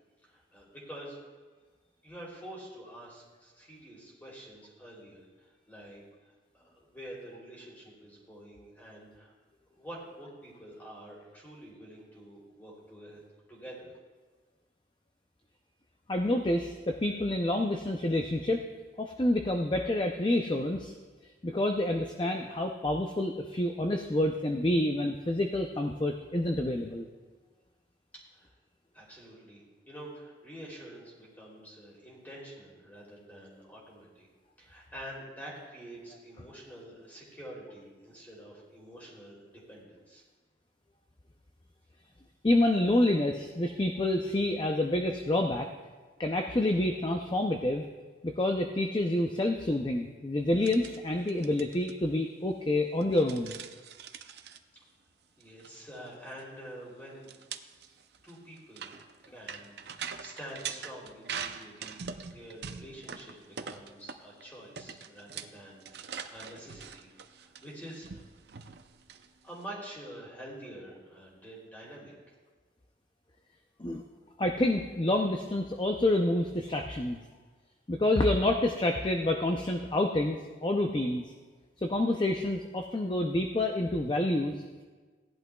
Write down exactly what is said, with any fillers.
Uh, because you are forced to ask serious questions earlier, like uh, where the relationship is going and what both people are truly willing to work to- together. I've noticed that people in long distance relationships often become better at reassurance because they understand how powerful a few honest words can be when physical comfort isn't available. Absolutely. You know, reassurance becomes uh, intentional rather than automatic. And that creates emotional uh, security instead of emotional dependence. Even loneliness, which people see as the biggest drawback, can actually be transformative because it teaches you self soothing, resilience, and the ability to be okay on your own. Yes, uh, and uh, when two people can stand strong individually, their relationship becomes a choice rather than a necessity, which is a much uh, healthier uh, dy- dynamic. I think long distance also removes distractions because you're not distracted by constant outings or routines. So conversations often go deeper into values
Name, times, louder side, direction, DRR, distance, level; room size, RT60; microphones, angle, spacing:
voice 1, 0.2-1.2 2.0-9.3 9.7-13.2 13.5-13.9 28.3-28.5 28.9-34.3 34.6-40.2 55.4-57.3 58.2-59.0 59.3-62.0 62.3-68.2 69.4-72.3, right 1 dB, 10° left, -4 dB, 2.9 m, -47 dB
voice 2, 16.1-18.6 19.0-20.9 21.4-27.1 42.4-45.7 46.2-47.8 48.2-53.6 73.8-74.0 74.4-77.2 77.9-81.2 81.8-84.8, left 1 dB, 25° left, 4 dB, 0.5 m, -28 dB
sound 1, 50.6-51.0 51.3-51.9 53.0-54.6 55.4-55.7 56.0-56.1 56.4-56.5 57.2-64.4 64.8-69.6, right 6 dB, 60° right, 0.5 m, -43 dB
17.5 x 11.0 x 2.3 m, 1.4 s
head